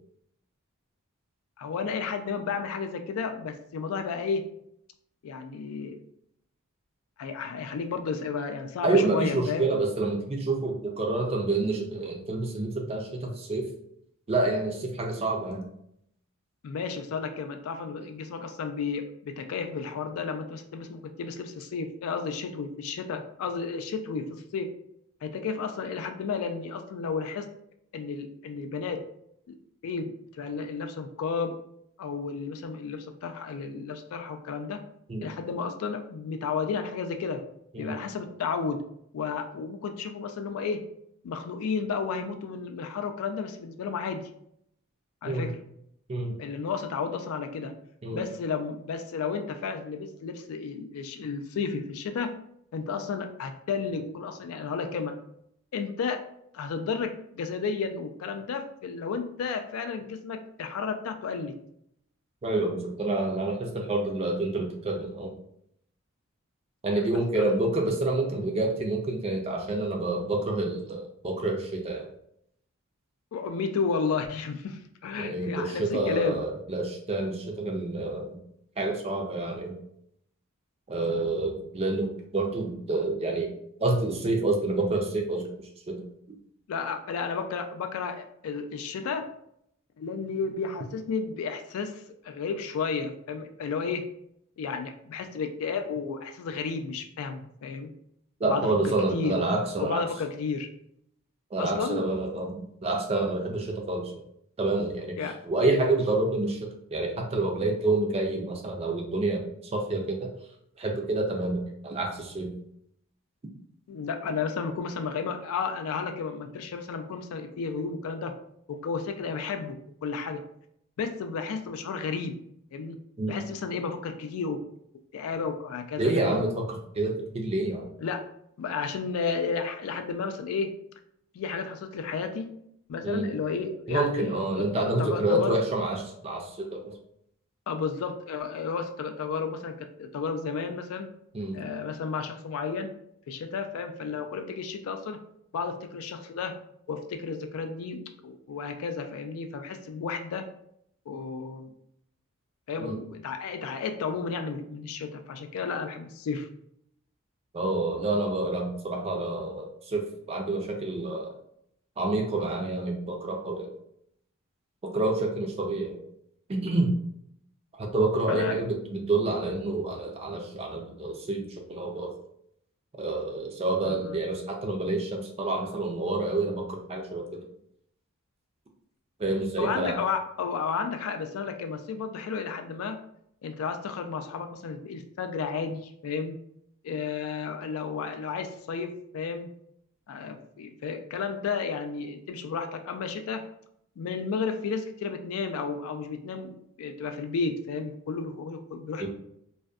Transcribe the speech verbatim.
هو انا الى حد ما بعمل حاجه زي كده، بس الموضوع هيبقى ايه يعني، هيخليك برضه يبقى يعني صعب ايوه مفيش شويه، مشكله، فاهم؟ بس لما تيجي تشوفه مقارنه بان ش... تلبس اللبس بتاع الشتاء في الصيف، لا يعني الصيف حاجه صعبه يعني. ماشي، بس اقول لك كمان، تعرف ان جسمك اصلا بي... بيتكيف بالحوار ده. لما انت مثلا تلبس، ممكن تلبس لبس الصيف، آه، قصدي الشتوي في الشتاء، قصدي الشتوي في الصيف، هيتكيف اصلا الى حد ما. لان اصلا لو لاحظت ان ال... ان البنات في بتبقى لابسه نقاب، او اللي مثلا اللبسه بطرح، اللبسه طرحه والكلام ده، الى مم. حد ما اصلا متعودين على حاجه زي كده، بيبقى على مم. حسب التعود. و... وممكن تشوفهم اصلا ان هم ايه، مخنوقين بقى وهيموتوا من من الحر والكلام ده، بس بالنسبه لهم عادي على مم. فكره، مم. لان هو اصلا اتعود اصلا على كده. مم. بس لو بس لو انت فعلا لبست لبس ال- الش- الصيفي في الشتاء، انت اصلا هتتلج، ممكن اصلا يعني هقول لك كلمه، انت هتتضرر جسديا والكلام ده، في لو انت فعلا جسمك الحراره بتاعته قلت. ايوه بالظبط، انا انا لاحظت الحوار ده دلوقتي وانت بتتكلم اه. يعني دي بس ممكن ممكن بس انا ممكن اجابتي ممكن كانت عشان انا ب- بكره ال... بكره الشتاء يعني. ميتو والله. يعني نفس الكلام. الشتاء، لا الشتاء الشتاء كان حاجه صعبه يعني. آه لانه برضو ده- يعني قصدي الصيف، قصدي انا بكره الصيف قصدي مش الشتاء. لا لا، انا بكره بكره الشتاء، لان بيحسسني باحساس غريب شويه، فاهم اللي هو ايه، يعني بحس باكتئاب واحساس غريب مش فاهمه، فاهم؟ لا بقعد افكر خالص، انا انا كتير، العكس انا بقعد افكر العكس كتير انا العكس اصلا. تماما اه. بالعكس انا بحب الشتاء خالص تماما يعني. يعني واي حاجه بتقربني من الشتاء يعني، حتى لما بلاقي الجو مكيف مثلا او الدنيا صافيه كده، بحب كده تماما يعني على عكس الصيف. لا، انا مثلا بكون مثلا غايبه، اه انا هقول لك ما انكرش، مثلا لما بكون مثلا في غيوم والكلام ده والجو ساكت، انا بحبه وكل حاجه، بس بحس بشعور غريب، فاهمني؟ مم. بحس مثلا ايه، بفكر كتير واكتئابه وهكذا، ليه يا عم فاهم؟ تفكر في كده كتير ليه يا عم؟ لا، عشان آه، لحد ما مثلا ايه، في حاجات حصلت لي في حياتي مثلا، مم. اللي هو ايه ممكن يعني، اه لو انت عندك تج- ذكريات تجارب. وحشه مع الش- مع الشتاء مثلا. اه بالظبط، آه، هو تج- تجارب مثلا، كانت تجارب زمان مثلا، مم. آه، مثلا مع شخص معين في الشتاء، فاهم؟ فلما كل بتيجي الشتاء اصلا بقعد افتكر الشخص ده وافتكر الذكريات دي وهكذا، فاهمني؟ فبحس بوحده و- فاهم؟ مم. واتع- اتعقدت عموما يعني من من الشتاء، فعشان كده لا، انا بحب الصيف. اه لا انا ب- لا بصراحه انا الصيف عندي مشاكل عميقه معاه يعني، بكرهه يعني، بكرهه بشكل مش طبيعي. حتى بكره اي حاجه انا بت- بتدل على انه على على الش- على الصيف بشكل او باخر. أه سواء بقى م- يعني، بس حتى لما بلاقي الشمس طالعه مثلا منوره قوي، انا بكره حاجه شبه كده. فاهم او ازاي؟ عندك او فلا. ع- او, أو عندك حق، بس انا لك الصيف برضه حلو الى حد ما. انت لو عايز تخرج مع اصحابك مثلا الفجر عادي، فاهم؟ آه لو لو عايز تصيف، فاهم؟ آه في في الكلام ده يعني تمشي براحتك. اما الشتاء من المغرب في ناس كتيره بتنام، او او مش بتنام، بتبقى في البيت، فاهم؟ كله بيخرج بيروح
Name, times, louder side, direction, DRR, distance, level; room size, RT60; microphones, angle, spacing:
voice 1, 1.6-4.5 5.2-6.0 7.2-9.7 16.6-24.7 25.2-27.5 27.9-29.0 29.5-29.6 29.8-31.5 32.0-34.8 35.2-37.4 37.8-38.8 39.1-40.8 41.2-44.2 45.2-45.6 46.4-47.7 48.1-52.3 52.7-55.2 55.7-56.3 56.5-61.6 67.3-67.4 73.3-76.4 86.7-89.3 90.0-94.1 94.6-97.9 98.5-98.7 99.1-99.4 99.8-100.7 101.6-102.1 105.2-105.4 113.9-118.4 118.7-120.4 121.0-122.4 122.7-123.0 123.3-124.6 125.1-126.4 128.0-128.2 128.6-130.7 131.3-132.5 132.9-135.6 137.7-141.1 141.5-142.9 143.3-145.2 145.5-146.6 146.9-150.5 151.1-151.7 152.7-156.5 168.3-168.6 173.8-174.2 179.6-183.0 183.4-186.4 186.8-189.5 190.1-193.5 194.0-199.1, left 5 dB, 75° left, 8 dB, 0.3 m, -32 dB
voice 2, 8.8-13.7 14.3-15.7 35.1-35.3 37.7-38.0 45.2-45.5 46.1-46.3 48.0-48.2 62.4-65.3 66.8-72.1 75.2-78.4 78.8-79.8 80.9-83.5 83.8-85.5 85.9-86.0 98.4-100.0 101.5-104.1 104.6-105.2 105.4-109.4 109.7-110.3 110.8-112.5 123.2-123.4 126.0-127.9 133.0-133.3 133.9-136.9 141.3-141.6 152.8-153.0 157.5-161.3 162.0-163.7 164.8-166.0 166.5-167.0 167.8-172.1 173.0-177.4 179.2-180.0 199.0-199.1, right 2 dB, 30° right, 2 dB, 0.4 m, -28 dB
2.5 x 2.1 x 2.2 m, 0.71 s
head